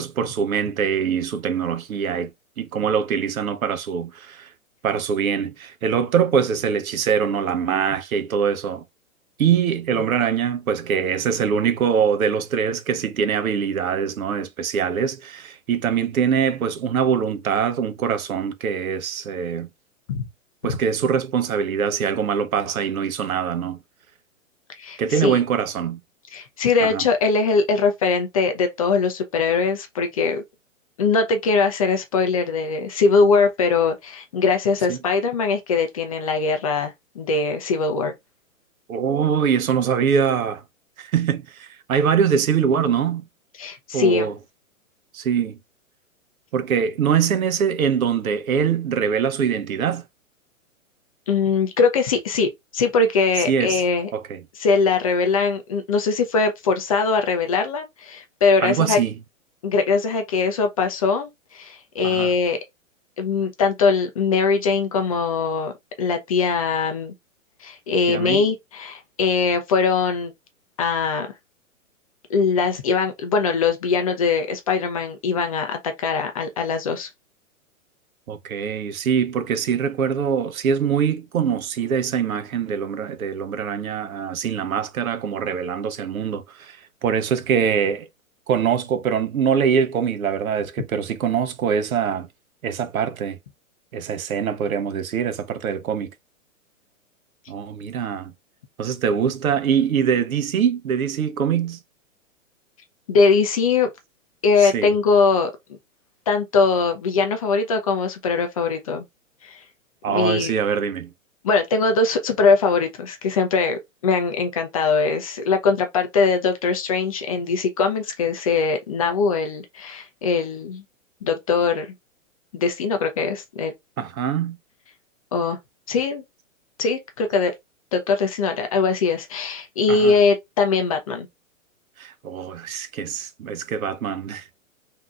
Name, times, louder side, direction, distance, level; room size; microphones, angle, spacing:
voice 1, 0.0-4.5 4.8-8.8 9.4-19.7 20.6-23.8 25.0-26.0 26.8-27.1 34.9-35.0 38.9-40.6 41.0-43.3 43.9-44.4 45.1-45.6 46.5-50.1 53.5-53.8 54.1-54.4 58.6-59.1 62.0-62.3 68.1-68.5 78.3-88.1 88.5-92.3 92.6-93.4 93.9-96.1 97.5-98.3 98.8-101.8 104.6-104.9 110.0-111.1 124.0-124.6 129.9-130.1 132.0-134.5, right 7 dB, 80° right, 0.7 m, -23 dB
voice 2, 24.8-25.4 26.3-30.4 31.0-38.1 43.6-44.3 51.3-54.1 54.6-59.0 59.6-62.6 63.2-65.7 66.0-67.1 67.6-70.3 70.8-71.3 72.3-77.1 103.1-103.9 104.4-105.5 106.3-109.1 109.4-109.6 110.1-110.5 111.4-120.8 121.2-121.9 122.5-123.7 125.3-125.6 125.9-126.2 126.8-127.5 127.9-131.3, left 4 dB, 30° left, 0.4 m, -21 dB
3.6 x 2.7 x 2.3 m
hypercardioid pair, 125°, 41 cm